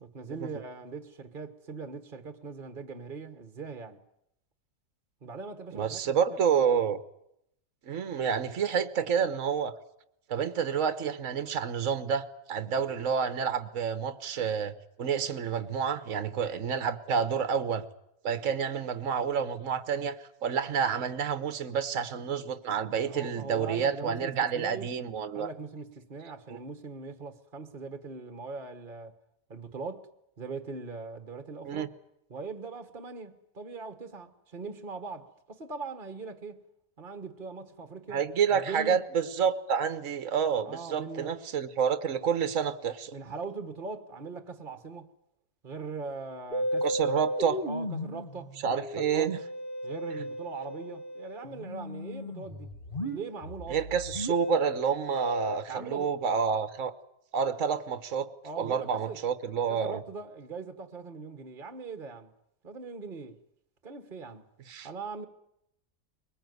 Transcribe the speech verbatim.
وتنزل لي انديه الشركات، تسيب لي انديه الشركات وتنزل انديه الجماهيريه ازاي يعني؟ بعدين ما تبقاش ما فيهاش بس برضو، مشاكل. امم يعني في حتة كده ان هو، طب انت دلوقتي احنا هنمشي على النظام ده على الدوري اللي هو نلعب ماتش آه، ونقسم المجموعة، يعني كو- نلعب كدور اول، بعد كده نعمل مجموعة اولى ومجموعة تانية، ولا احنا عملناها موسم بس عشان نظبط مع بقية هو هو قال لك الدوريات ده موسم وهنرجع استثنائي. للقديم قال ولا؟ لك موسم استثنائي عشان الموسم يخلص في خمسة زي بقية المواقع البطولات، زي بقية ال- الدوريات الأخرى. امم وهيبدأ بقى في ثمانية طبيعي أو تسعة عشان نمشي مع بعض. بس طبعا هيجي لك إيه، أنا عندي بطولة ماتش في أفريقيا هيجي لك نزل حاجات لي. بالظبط عندي، اه اه بالظبط من نفس الحوارات اللي كل سنة بتحصل. من حلاوة البطولات عامل لك كأس العاصمة، غير آه، كاس كاس الرابطة، اه كاس الرابطة، مش غير عارف كاس ايه، مصر، غير البطولة العربية. يا جدعان من الإعلام ايه البطولات دي؟ ليه معمولة غير أصلا؟ كاس السوبر اللي هم خلوه عاملة بقى خ... أر- تلات ماتشات اه ولا بقول لك أربع كاس ماتشات اللي كاس هو. الرابطه ده الجايزه بتاعته ثلاثة مليون جنيه. يا عم ايه ده يا عم؟ ثلاثة مليون جنيه بتتكلم في ايه يا عم؟ انا اعمل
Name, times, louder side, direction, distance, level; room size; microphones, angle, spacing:
voice 1, 0.0-4.0 5.2-6.2 23.1-25.0 25.3-29.1 29.5-30.1 30.4-31.9 32.3-36.6 37.0-38.2 38.5-39.0 40.6-41.4 43.1-45.1 45.6-47.2 47.6-48.5 48.9-49.3 49.8-52.7 53.0-53.8 55.7-56.2 58.4-59.2 59.5-62.3 62.6-63.4 63.8-64.5 64.8-65.3, right 4 dB, 35° right, 1.6 m, -41 dB
voice 2, 5.8-7.0 7.9-9.7 10.3-14.7 15.0-17.8 18.2-20.2 20.4-25.5 26.5-26.6 31.6-31.9 38.1-43.1 46.8-47.6 48.6-49.4 53.7-56.9 57.3-58.3 58.6-60.0 64.7-64.9, right 7 dB, 60° right, 1.5 m, -29 dB
Musical instrument, 46.5-55.6, equal, 35° left, 2.4 m, -35 dB
23.0 x 20.5 x 9.5 m
omnidirectional pair, 1.6 m